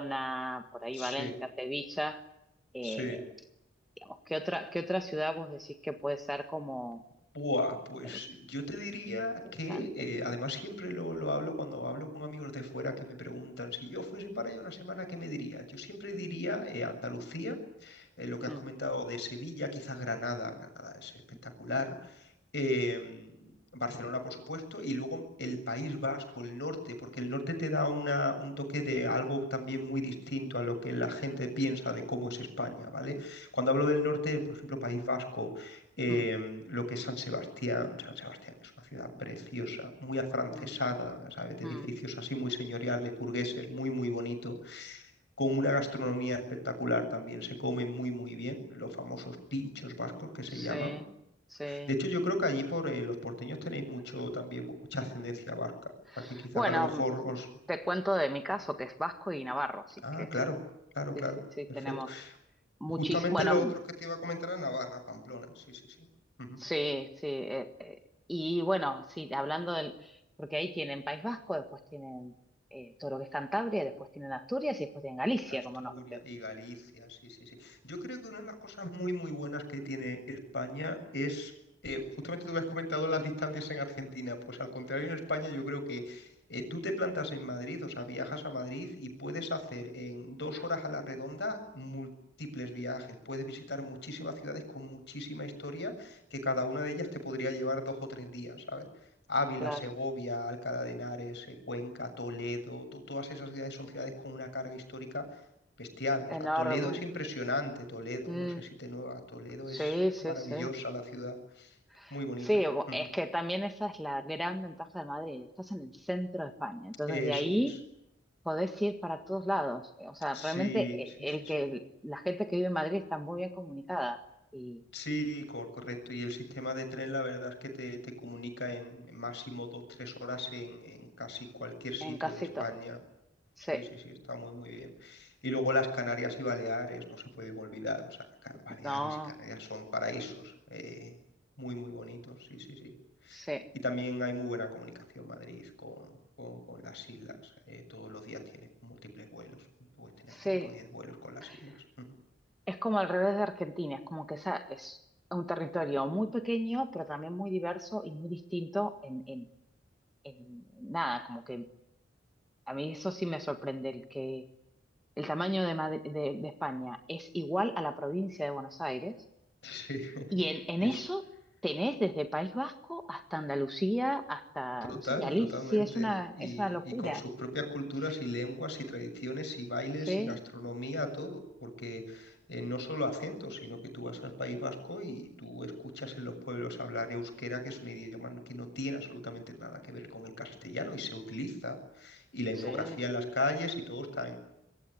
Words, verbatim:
por ahí Valencia, sí. Sevilla. Eh, sí. Digamos, ¿qué otra, qué otra ciudad vos decís que puede ser como... Buah, pues yo te diría que, eh, además siempre lo, lo hablo cuando hablo con amigos de fuera que me preguntan, si yo fuese para allá una semana, ¿qué me diría? Yo siempre diría eh, Andalucía, eh, lo que has comentado de Sevilla, quizás Granada, Granada es espectacular, eh, Barcelona por supuesto, y luego el País Vasco, el norte, porque el norte te da una, un toque de algo también muy distinto a lo que la gente piensa de cómo es España, ¿vale? Cuando hablo del norte, por ejemplo, País Vasco, eh, lo que es San Sebastián, San Sebastián es una ciudad preciosa, muy afrancesada, ¿sabes? De edificios así muy señoriales, burgueses, muy muy bonito, con una gastronomía espectacular también, se come muy muy bien, los famosos pinchos vascos que se sí. llaman. Sí. De hecho, yo creo que allí por eh, los porteños tenéis mucho también mucha ascendencia vasca. Bueno, a lo mejor os... te cuento de mi caso, que es vasco y navarro. Así ah, que... claro, claro, sí, claro. Sí, sí tenemos muchísimo. Justamente bueno, lo otro que te iba a comentar era Navarra, Pamplona, sí, sí, sí. Uh-huh. Sí, sí. Eh, eh, y bueno, sí, hablando del... Porque ahí tienen País Vasco, después tienen eh, todo lo que es Cantabria, después tienen Asturias y después tienen Galicia, como no. Y Galicia, sí, sí, sí. Yo creo que una de las cosas muy, muy buenas que tiene España es, eh, justamente tú has comentado las distancias en Argentina, pues al contrario en España yo creo que eh, tú te plantas en Madrid, o sea, viajas a Madrid y puedes hacer en dos horas a la redonda múltiples viajes, puedes visitar muchísimas ciudades con muchísima historia que cada una de ellas te podría llevar dos o tres días, ¿sabes? Ávila, claro. Segovia, Alcalá de Henares, Cuenca, Toledo, todas esas ciudades son ciudades con una carga histórica bestial. Toledo es impresionante, Toledo, mm. no sé si te nueva, Toledo es sí, sí, maravillosa sí. la ciudad, muy bonita. Sí, mm. es que también esa es la gran ventaja de Madrid, estás en el centro de España, entonces Eso de ahí es. podés ir para todos lados, o sea, realmente sí, el, sí, el que sí. la gente que vive en Madrid está muy bien comunicada. Y... Sí, correcto, y el sistema de tren la verdad es que te, te comunica en, en máximo dos o tres horas en, en casi cualquier sitio de España. Sí. sí, sí, sí, está muy muy bien. Y luego las Canarias y Baleares, no se puede olvidar, o sea, Baleares no. y Canarias son paraísos, eh, muy muy bonitos, sí, sí, sí, sí. Y también hay muy buena comunicación Madrid con, con, con las islas, eh, todos los días tiene múltiples vuelos, puedes tener sí. diez vuelos con las islas. Es como al revés de Argentina, es como que esa es un territorio muy pequeño, pero también muy diverso y muy distinto en, en, en nada, como que a mí eso sí me sorprende, el que el tamaño de, Madrid, de, de España es igual a la provincia de Buenos Aires, sí. y en, en eso tenés desde País Vasco hasta Andalucía, hasta Total, Galicia, es una, y, es una locura. Y con sus propias culturas y lenguas y tradiciones y bailes sí. y gastronomía, todo, porque eh, no solo acentos, sino que tú vas al País Vasco y tú escuchas en los pueblos hablar euskera, que es un idioma que no tiene absolutamente nada que ver con el castellano y se utiliza, y la infografía sí. en las calles y todo está en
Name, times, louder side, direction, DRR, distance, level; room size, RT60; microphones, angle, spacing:
voice 1, 0.0-2.2 2.7-3.2 4.0-7.0 9.7-9.9 18.5-18.6 36.1-36.2 40.5-40.7 41.6-41.9 50.5-51.0 51.5-51.9 56.1-57.0 57.7-60.3 61.6-62.1 62.8-63.7 66.6-68.0 68.3-72.3 72.7-76.2 99.6-99.8 106.3-107.0 108.3-108.6 109.7-110.7 111.9-112.1 112.4-117.7 118.4-124.2 124.5-124.8 132.0-132.8 133.6-133.9 138.8-139.4 143.3-143.7 150.3-150.8 151.4-151.6 152.7-155.0 155.3-159.5 160.2-161.7 162.7-164.5 165.2-169.1 170.3-171.2 171.6-177.2 180.1-180.4 192.6-193.0, equal, ahead, 7 dB, 1.5 m, -34 dB
voice 2, 0.9-1.3 2.8-3.2 7.3-17.6 17.8-21.1 21.4-22.3 22.5-23.4 23.7-45.1 45.4-51.0 51.7-55.7 56.5-57.5 60.0-60.6 60.9-61.4 61.7-62.3 63.1-63.6 64.0-66.1 66.4-66.6 75.9-81.5 81.8-92.1 92.4-98.9 99.3-105.2 105.8-110.0 110.2-111.7 112.1-112.5 112.9-113.0 117.1-117.8 120.3-121.0 121.4-121.5 124.9-133.0 133.7-138.2 138.4-141.1 141.6-142.9 143.2-143.4 143.8-146.1 146.4-148.4 148.8-149.6 150.0-150.4 150.6-151.7 169.6-170.2 170.8-171.0 174.9-194.4, left 1 dB, 65° left, 7 dB, 7.3 m, -36 dB
25.5 x 23.0 x 9.9 m, 0.81 s
head